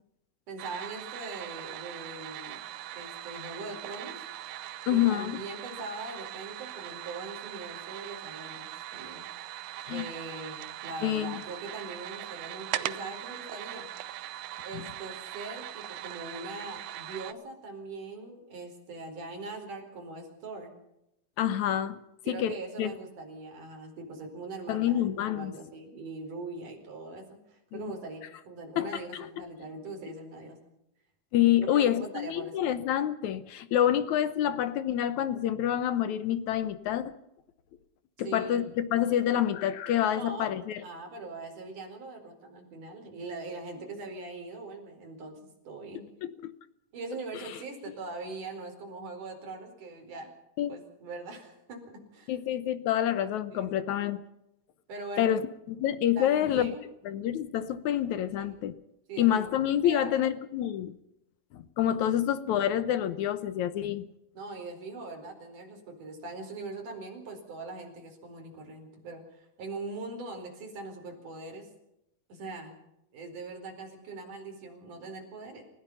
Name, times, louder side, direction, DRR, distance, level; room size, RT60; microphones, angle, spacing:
voice 1, 0.5-2.6 2.9-4.2 4.9-9.2 9.9-13.9 14.6-20.7 22.2-30.6 31.6-32.5 38.2-38.7 40.2-40.5 40.8-45.4 45.6-46.1 46.9-50.3 50.7-52.3 53.5-53.8 54.9-55.3 56.2-56.8 58.4-58.6 59.1-59.5 59.8-60.1 64.3-71.7 72.3-72.8 73.1-75.6, right 3 dB, 55° right, 3 dB, 6.0 m, -41 dB
sound 1, 0.6-17.3, right 13 dB, 70° right, 2.0 m, -40 dB
voice 2, 4.9-5.4 9.9-10.1 11.0-11.4 14.7-14.8 21.4-22.0 22.3-22.9 24.7-25.5 27.7-27.9 28.8-29.3 31.3-37.2 38.2-40.8 46.2-46.5 47.5-47.6 50.6-50.7 52.3-54.2 55.2-56.7 57.1-58.7 59.2-60.9 61.5-64.1, left 11 dB, 70° left, 13 dB, 1.9 m, -27 dB
30.0 x 16.5 x 5.7 m, 0.83 s
omnidirectional pair, 4.3 m